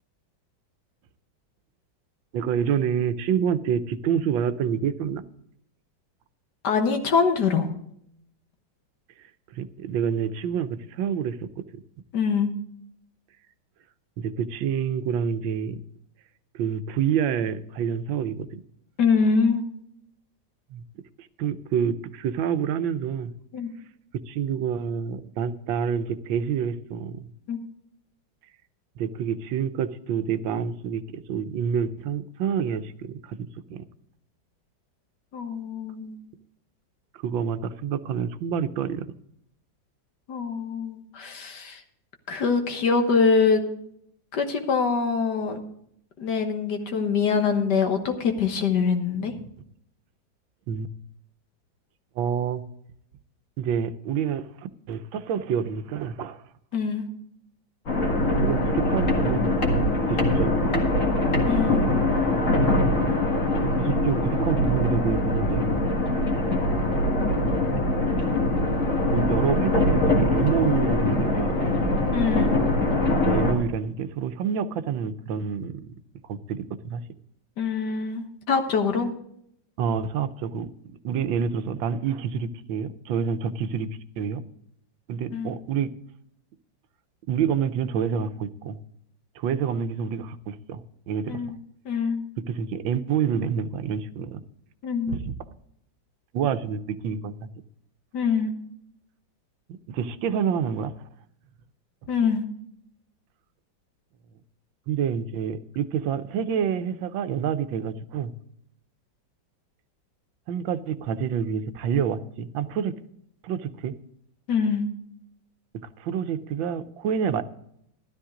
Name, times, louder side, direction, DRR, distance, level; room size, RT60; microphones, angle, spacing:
voice 1, 2.3-5.2 9.5-11.5 14.2-15.8 16.5-18.6 20.7-20.8 21.2-23.3 24.3-27.3 29.0-33.8 37.1-39.1 50.7-50.9 52.1-52.6 53.6-54.5 54.9-56.4 58.3-61.2 61.5-61.6 63.8-65.7 69.1-71.7 73.2-75.9 76.2-77.0 79.8-80.7 81.0-84.4 85.1-85.9 87.3-88.8 89.4-91.5 92.4-94.4 95.1-95.3 96.3-97.4 99.9-100.9 104.9-108.3 110.5-112.9 113.4-114.0 115.7-117.4, right 7 dB, 90° right, 11 dB, 1.5 m, -28 dB
voice 2, 6.6-7.7 12.1-12.5 19.0-19.7 23.5-23.7 27.5-27.6 35.3-36.2 40.3-41.8 42.3-43.6 44.3-45.6 46.2-49.3 56.7-57.1 61.5-61.9 72.1-72.6 77.6-79.1 85.3-85.5 91.3-91.5 91.9-92.2 94.8-95.2 98.1-98.5 102.1-102.4 114.5-114.9, left 5 dB, 65° left, 6 dB, 1.8 m, -24 dB
sound 1, 57.9-73.5, left 1 dB, 45° left, 2.1 m, -23 dB
13.0 x 13.0 x 3.8 m, 0.72 s
omnidirectional pair, 2.0 m